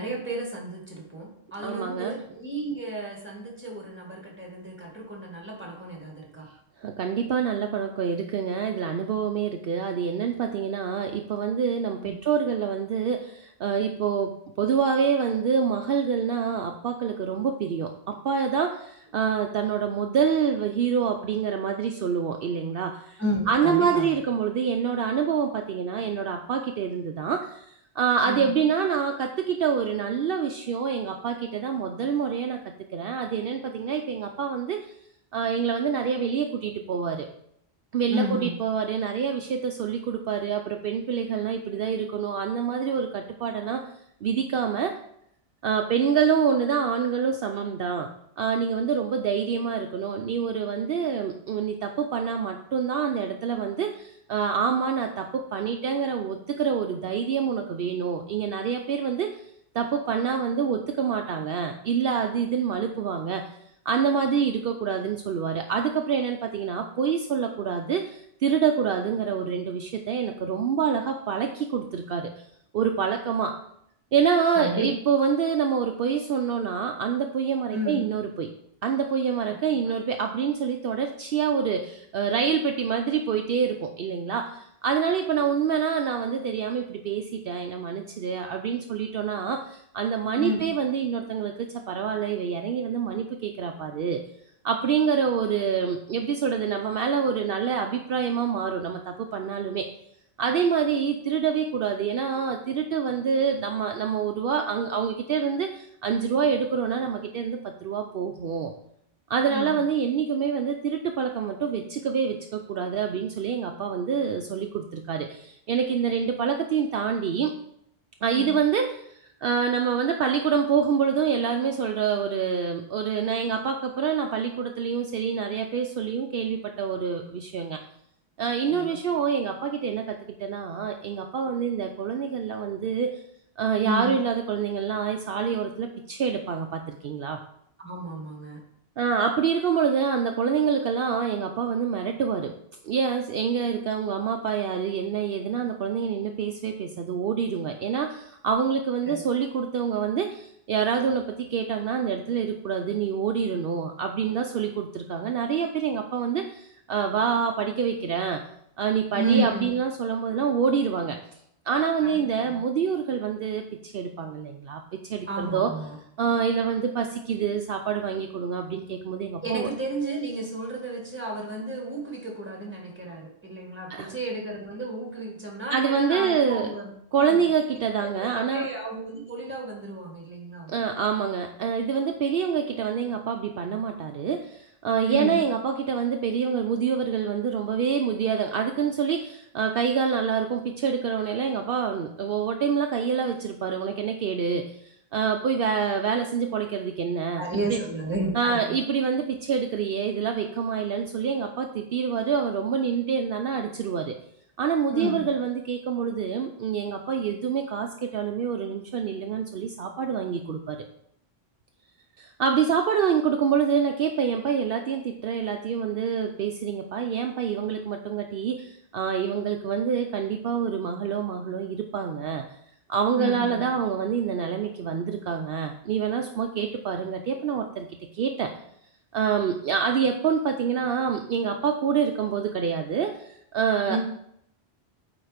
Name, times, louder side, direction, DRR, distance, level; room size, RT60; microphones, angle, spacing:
voice 1, 0.0-6.5 12.0-12.1 23.2-24.2 28.3-28.5 38.1-38.6 74.5-74.9 77.7-78.0 90.4-90.7 109.5-109.8 118.3-118.5 128.7-129.0 133.8-134.1 137.8-138.6 149.1-149.2 159.1-159.7 162.0-162.6 165.3-166.0 169.4-176.9 177.2-177.4 178.2-180.7 185.1-185.4 197.4-198.8 204.9-205.2 223.2-223.7 233.9-234.0, right 1 dB, 10° right, -1 dB, 1.9 m, -32 dB
voice 2, 1.6-2.2 6.8-34.9 35.3-37.3 37.9-43.9 44.2-45.0 45.6-48.1 48.4-59.4 59.7-63.5 63.9-72.5 72.7-73.6 74.1-78.5 78.8-94.2 94.6-99.9 100.4-108.7 109.3-117.6 118.2-127.8 128.4-133.2 133.6-137.4 139.0-142.5 142.8-158.4 158.8-161.2 161.7-165.7 166.2-169.7 173.9-174.2 175.7-176.7 177.1-178.7 180.7-194.7 195.1-197.8 198.3-204.2 204.6-210.8 212.2-222.4 222.9-227.9 228.1-228.5 229.1-234.0, right 7 dB, 65° right, 4 dB, 0.8 m, -26 dB
9.0 x 3.9 x 5.0 m, 0.72 s
omnidirectional pair, 1.1 m